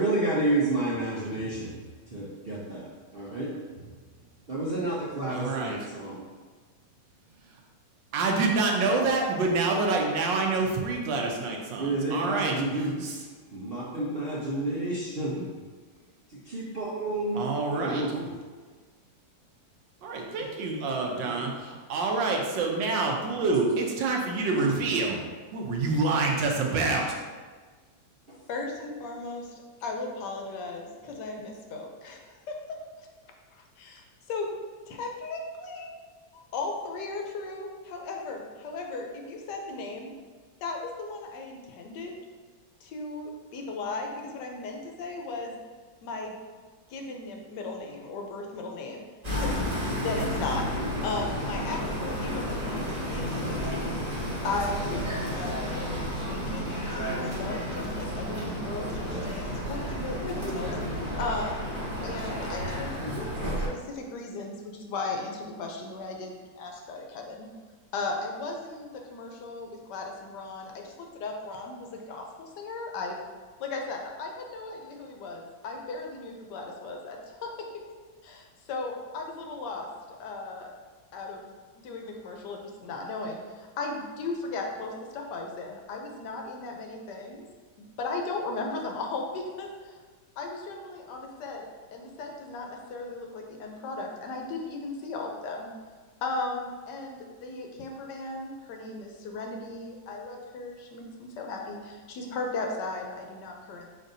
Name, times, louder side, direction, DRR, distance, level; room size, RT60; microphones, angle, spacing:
voice 1, 0.0-1.8 2.1-2.9 3.1-3.5 4.5-6.2 11.8-13.2 13.5-15.4 16.3-17.4 17.7-18.3 21.1-21.3 24.6-24.8, right 2 dB, 60° right, -7 dB, 0.6 m, -30 dB
voice 2, 5.3-5.8 8.1-12.5 13.0-13.1 17.3-18.0 20.0-25.2 25.5-27.1, right 3 dB, 80° right, 1 dB, 1.4 m, -27 dB
voice 3, 28.5-32.6 33.5-34.5 34.9-36.0 36.3-40.1 40.6-42.2 42.8-45.6 46.0-46.4 46.9-50.6 51.0-53.9 54.4-55.0 55.3-67.5 67.9-73.3 73.6-77.5 78.2-80.7 81.1-87.5 87.8-90.0 90.4-95.7 96.2-103.9, left 3 dB, 70° left, 2 dB, 1.2 m, -36 dB
sound 1, 49.2-63.7, equal, 30° right, 0.9 m, -32 dB
5.1 x 3.9 x 2.6 m, 1.4 s
omnidirectional pair, 2.0 m